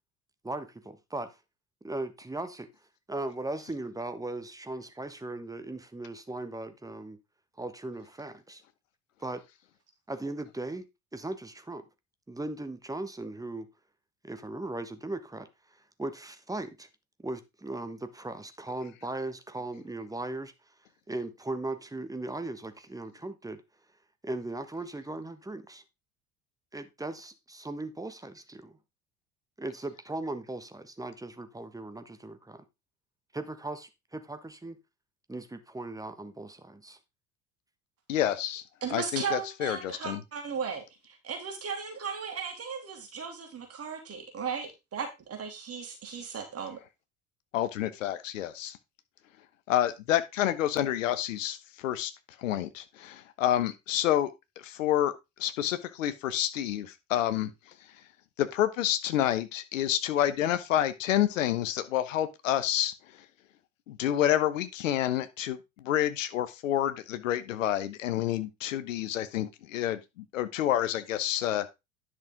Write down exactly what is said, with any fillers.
a lot of people. But uh, to Yahtzee, uh, what I was thinking about was Sean Spicer and the infamous line about um, alternative facts. But at the end of the day, it's not just Trump. Lyndon Johnson, who, if I remember right, is a Democrat, would fight with um, the press, call them biased, call them, you know, liars, and point them out to in the audience like, you know, Trump did. And then afterwards, they go out and have drinks. It That's something both sides do. It's a problem on both sides, not just Republican or not just Democrat. Hypocrisy, hypocrisy needs to be pointed out on both sides. Yes, I think that's fair, Justin. Conway. It was Kellyanne Conway, and I think it was Joseph McCarthy, right? That like he he said over. Alternate facts, yes. Uh, that kind of goes under Yassi's first point. Um, so for specifically for Steve, um, the purpose tonight is to identify ten things that will help us do whatever we can to bridge or ford the Great Divide. And we need two D's, I think, uh, or two R's, I guess, uh,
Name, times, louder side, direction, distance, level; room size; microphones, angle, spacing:
voice 1, 0.4-1.4 1.8-2.7 3.1-7.2 7.6-8.6 9.2-9.4 10.1-10.8 11.1-11.9 12.3-13.7 14.2-15.5 16.0-16.9 17.2-20.5 21.1-23.6 24.2-25.8 26.7-28.8 29.6-32.6 33.3-34.8 35.3-37.0, right 2 dB, 10° right, 1.3 m, -38 dB
voice 2, 38.1-38.6 38.9-40.2 47.5-48.8 49.7-52.1 52.4-54.3 54.6-55.1 55.4-57.5 58.4-62.9 63.9-71.7, left 12 dB, 70° left, 1.1 m, -28 dB
voice 3, 38.8-46.8, right 6 dB, 35° right, 2.8 m, -36 dB
10.5 x 6.3 x 3.7 m
figure-of-eight pair, 65°, 40 cm